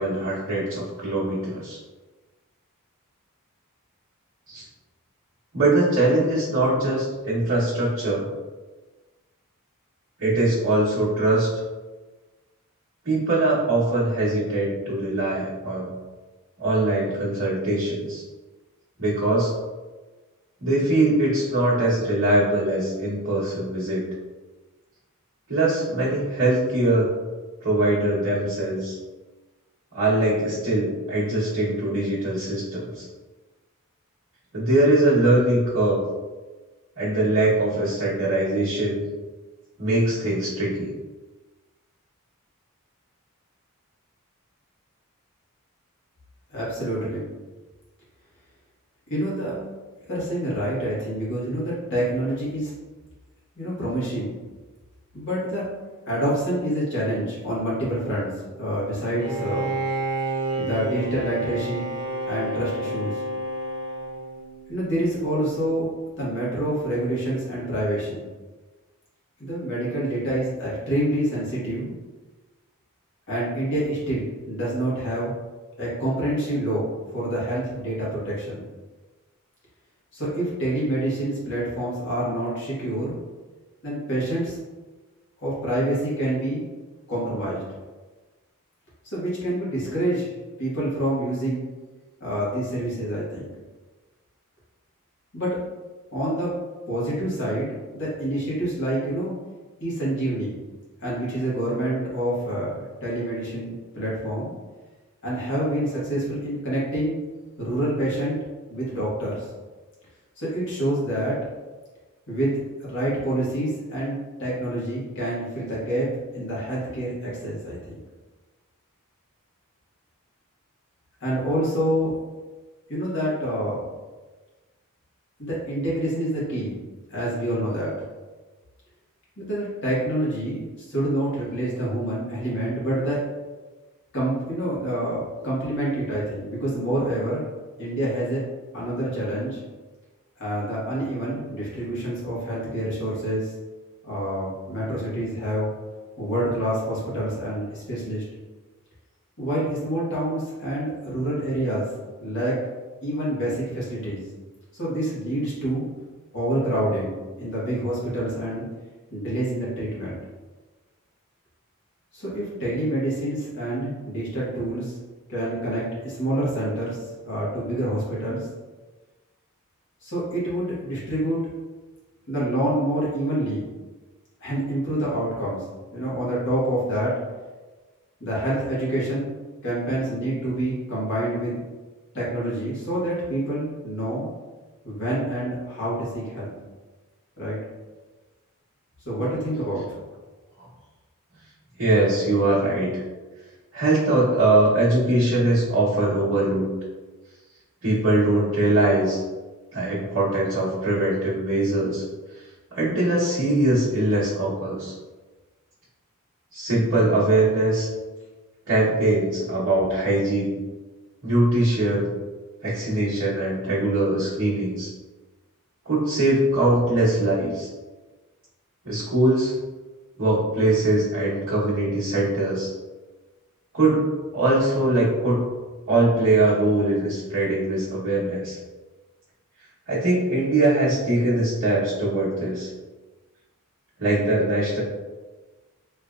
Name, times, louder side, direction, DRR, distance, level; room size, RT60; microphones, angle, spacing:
voice 1, 0.0-1.8 4.5-4.6 5.5-8.3 10.2-11.5 13.0-15.9 16.6-18.2 19.0-19.5 20.6-24.0 25.5-27.1 27.6-29.0 29.9-33.0 34.5-36.0 37.0-39.0 39.8-40.9 191.8-192.9 193.7-196.7 197.8-199.2 199.7-202.0 202.7-204.9 206.5-207.9 208.7-210.6 211.2-212.1 212.6-214.9 215.8-217.7 218.8-219.5 220.2-222.7 223.7-225.5 225.9-228.6 229.9-232.7 234.0-234.8, right 2 dB, 60° right, -13 dB, 1.2 m, -22 dB
voice 2, 46.5-47.3 49.1-49.6 50.1-52.7 53.6-54.3 55.1-55.6 56.1-59.7 60.6-61.9 62.3-63.2 64.7-65.9 66.2-68.2 69.4-71.9 73.3-75.3 75.8-78.7 80.1-83.2 83.8-84.6 85.4-86.6 87.1-87.6 89.0-91.6 92.2-93.5 95.3-95.6 96.1-96.5 96.9-99.3 99.8-100.6 101.0-104.5 105.2-107.1 107.6-108.4 108.7-109.5 110.4-111.4 112.3-118.0 121.2-122.1 122.9-123.8 125.4-126.8 127.1-127.9 129.4-133.2 134.1-137.4 137.8-138.4 138.7-139.6 140.4-143.5 144.0-145.7 146.2-148.2 149.4-151.9 152.2-152.6 153.0-154.2 154.7-155.8 156.3-158.6 159.1-160.2 162.1-165.0 165.3-168.5 170.0-171.4 172.3-173.6 174.4-175.6 175.9-177.1 178.2-179.3 179.6-181.6 182.1-184.3 184.8-186.5 187.4-187.6 189.0-189.8, right 1 dB, 55° left, -7 dB, 1.4 m, -27 dB
Bowed string instrument, 59.2-64.8, right 1 dB, 20° right, 0.4 m, -30 dB
3.3 x 3.1 x 2.4 m, 1.3 s
head